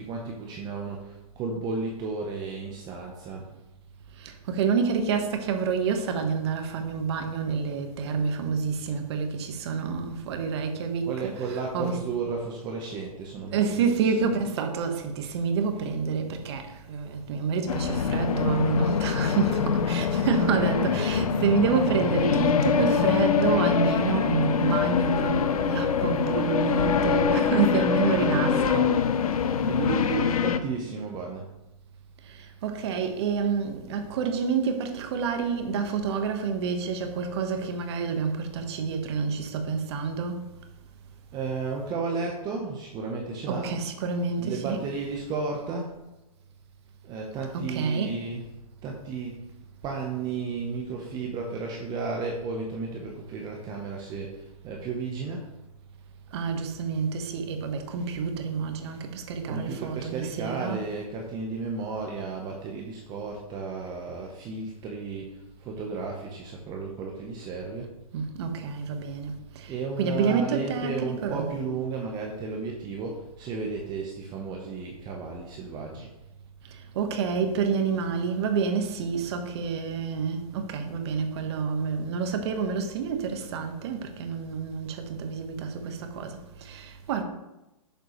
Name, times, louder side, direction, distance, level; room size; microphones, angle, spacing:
voice 1, 0.0-3.5 11.0-14.3 29.2-31.5 41.3-43.7 44.4-45.9 47.0-48.4 48.8-49.4 49.8-55.4 59.5-65.3 65.6-67.9 69.7-76.1, right 4 dB, 20° right, 0.9 m, -33 dB
voice 2, 4.2-12.0 13.5-29.0 32.2-40.4 43.5-44.9 47.5-48.2 56.3-60.8 68.1-71.5 76.7-87.2, right 5 dB, 45° right, 1.3 m, -28 dB
sound 1, 17.7-30.6, left 7 dB, 70° left, 0.7 m, -24 dB
sound 2, 24.1-28.7, left 2 dB, 5° left, 0.7 m, -33 dB
10.0 x 6.8 x 3.1 m
hypercardioid pair, 145°, 19 cm